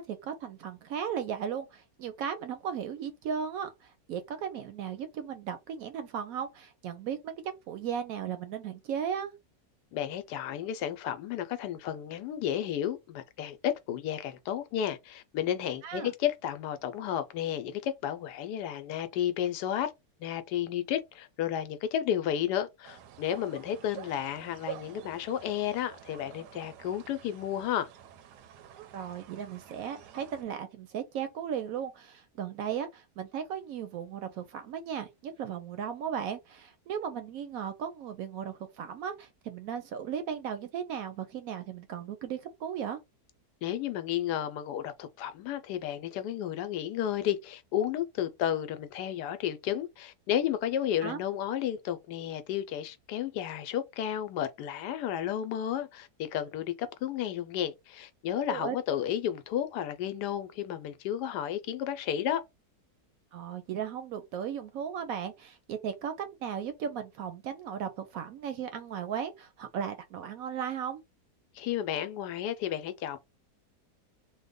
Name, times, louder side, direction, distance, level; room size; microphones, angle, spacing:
voice 1, 0.0-9.3 15.8-16.1 28.9-43.0 51.0-51.2 58.3-58.8 63.3-71.0, right 8 dB, 70° right, 0.9 m, -36 dB
voice 2, 9.9-19.9 20.2-27.9 43.6-62.4 71.5-73.2, left 10 dB, 85° left, 1.2 m, -32 dB
sound 1, 22.8-30.4, right 10 dB, 90° right, 1.2 m, -48 dB
3.2 x 2.2 x 3.6 m
omnidirectional pair, 1.7 m